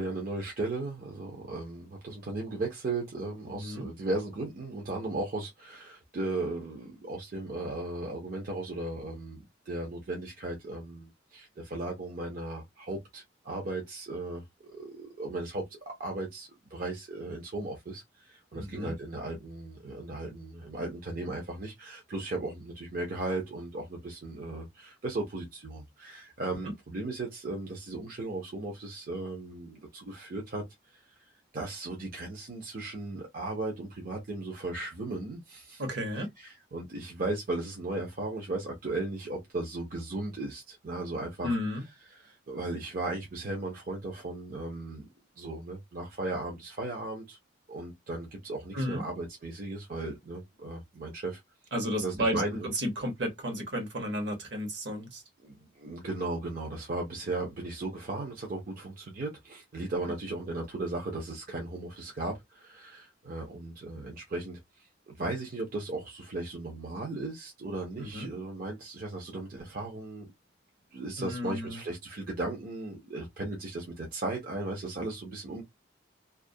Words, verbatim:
Ja, 'ne neue Stelle, also, ähm, habe das Unternehmen gewechselt, ähm, aus, Mhm. äh, diversen Gründen, unter anderem auch aus de aus dem, äh, äh, Argument heraus oder, ähm, der Notwendigkeit, ähm, der Verlagerung meiner Hauptarbeits äh, äh, meines Hauptarbeitsbereichs, äh, ins Homeoffice. Und das ging Mhm. halt in der alten äh, in der alten im alten Unternehmen einfach nicht. Plus ich habe auch natürlich mehr Gehalt und auch 'ne bisschen, äh, bessere Position. Ähm, Mhm. Problem ist jetzt, ähm, dass diese Umstellung aufs Homeoffice, ähm, dazu geführt hat, dass so die Grenzen zwischen Arbeit und Privatleben so verschwimmen. Okay. Und ich weiß, weil es ist 'ne neue Erfahrung, ich weiß aktuell nicht, ob das so gesund ist, ne? Also einfach, Mhm. weil ich war eigentlich bisher immer 'n Freund davon, ähm, so, ne, nach Feierabend ist Feierabend und dann gibt's auch nix mehr Mhm. Arbeitsmäßiges, weil, ne, äh, mein Chef Also, dass das du ist nicht beides im mein Prinzip komplett konsequent voneinander trennst sonst. Genau, genau. Das war bisher bin ich so gefahren, das hat auch gut funktioniert. Liegt aber natürlich auch in der Natur der Sache, dass es kein Homeoffice gab. Äh, und, äh, entsprechend weiß ich nicht, ob das auch so vielleicht so normal ist oder nicht. Äh, Mhm. meinst ich weiß nicht, hast du damit Erfahrungen? Ist das mache ich mir jetzt Hm. vielleicht zu viel Gedanken? Äh, pendelt sich das mit der Zeit ein? Weißt du, das ist alles so 'n bisschen un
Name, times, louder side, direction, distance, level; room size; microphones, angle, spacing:
voice 1, 0.0-30.6 30.9-35.8 36.4-41.6 42.1-45.1 45.4-47.4 47.7-51.4 52.0-52.7 55.4-70.3 70.9-75.6, right 2 dB, 50° right, 0.6 m, -36 dB
voice 2, 3.5-3.9 18.5-18.9 35.8-36.3 41.4-41.8 48.7-49.0 51.7-52.4 52.7-55.2 68.0-68.3 71.2-71.8, equal, 65° right, 1.0 m, -32 dB
2.4 x 2.0 x 2.6 m
head